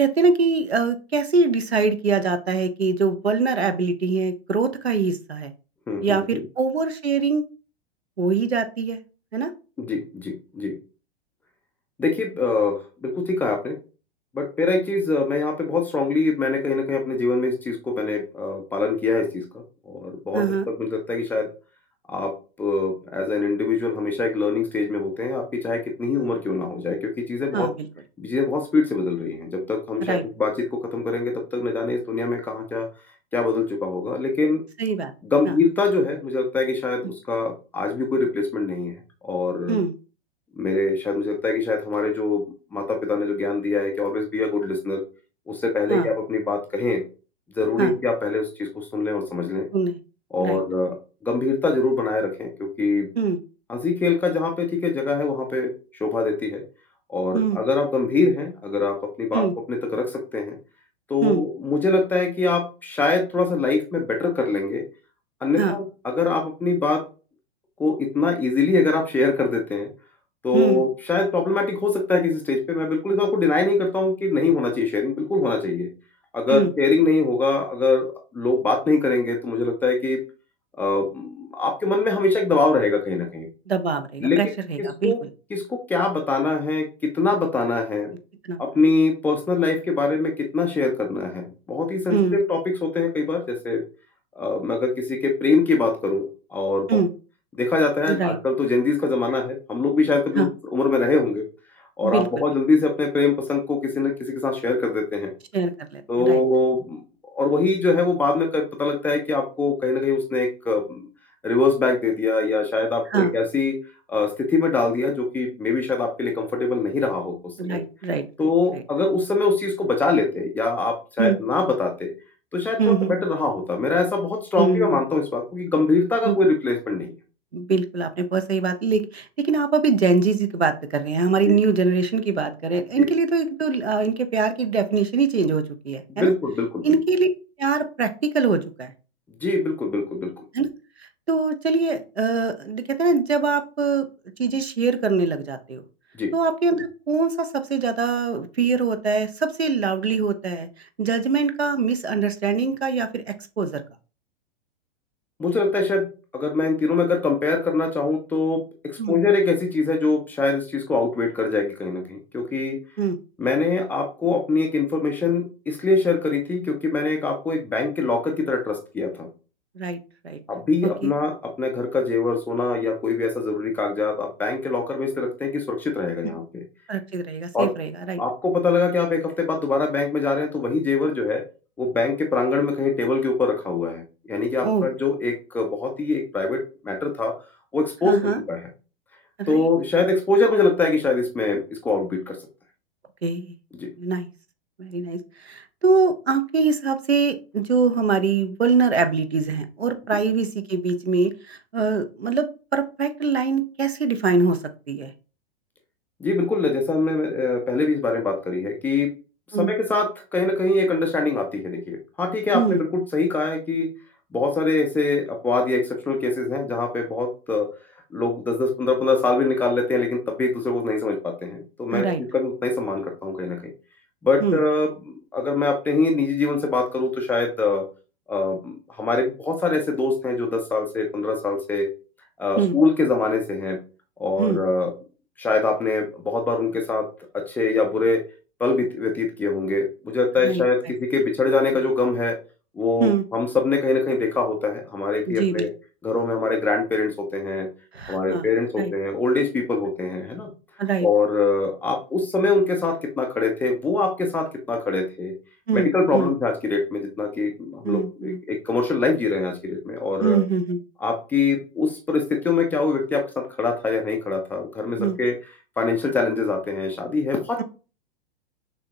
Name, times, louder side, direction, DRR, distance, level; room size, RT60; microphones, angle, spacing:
voice 1, 0.0-5.5 6.0-7.4 8.2-9.0 9.3-9.5 20.3-20.7 27.5-27.9 30.0-30.2 34.8-35.1 35.4-35.5 37.0-37.1 39.7-39.9 45.9-46.1 47.8-48.0 49.7-50.0 50.4-50.6 53.2-53.4 57.3-57.6 59.3-59.5 61.2-61.4 65.6-65.8 70.5-70.8 76.5-76.7 83.7-85.3 88.4-88.6 92.1-92.4 96.9-97.1 98.1-98.4 100.4-100.5 102.0-102.4 105.5-106.4 113.1-113.4 117.6-118.8 121.2-121.4 122.8-123.2 124.6-125.0 126.2-126.4 127.5-136.3 136.8-137.3 137.6-138.9 140.5-140.7 141.3-144.1 144.4-145.8 146.3-150.7 151.0-153.8 159.0-159.2 163.0-163.2 169.8-170.0 170.2-170.4 171.0-171.1 176.9-178.2 184.6-184.9 188.0-188.4 189.4-189.7 193.2-193.6 194.0-194.3 194.8-195.2 195.4-204.6 204.9-205.1 209.5-209.7 212.5-212.8 221.9-222.2 224.4-224.6 232.6-232.8 234.4-234.6 240.4-240.6 243.0-243.2 245.3-245.7 247.9-248.5 248.8-248.9 250.8-251.1 255.7-256.4 257.8-258.4 260.2-260.8 265.0-265.2, right 5 dB, 85° right, 9 dB, 0.7 m, -23 dB
voice 2, 5.9-6.4 9.8-10.8 12.0-13.8 14.3-20.4 20.8-21.5 22.1-22.3 22.6-27.7 28.2-32.9 33.3-34.6 35.3-39.0 39.2-39.8 40.6-42.4 42.7-45.0 45.5-47.0 47.6-49.7 50.3-51.0 51.2-53.1 53.7-55.7 56.0-56.6 57.1-59.4 59.7-60.6 61.1-64.8 65.4-67.0 67.8-69.9 70.4-75.9 76.3-80.2 80.8-83.5 84.2-84.4 84.8-85.2 85.5-88.1 88.6-93.8 94.4-97.0 97.6-100.5 100.7-101.4 102.0-105.3 106.1-107.0 107.3-111.1 111.4-113.8 114.1-117.8 118.4-122.1 122.5-127.1 131.5-131.6 133.0-133.1 136.1-137.0 139.4-140.3 146.2-146.3 155.4-156.1 156.3-162.8 163.4-169.3 170.5-176.6 177.5-177.7 178.2-181.4 181.8-187.3 187.7-188.7 189.5-192.4 193.8-193.9 206.2-209.1 209.6-213.9 214.3-217.7 218.1-223.7 224.2-227.8 228.3-231.9 232.4-233.8 234.2-234.9 235.4-237.1 237.3-238.2 238.6-242.3 242.8-245.7 246.0-247.7 248.1-250.5 251.0-255.3 255.7-260.4 261.0-265.4 265.8-267.6, left 3 dB, 5° left, 2 dB, 0.3 m, -23 dB
6.2 x 2.8 x 2.8 m, 0.34 s
figure-of-eight pair, 100°, 31 cm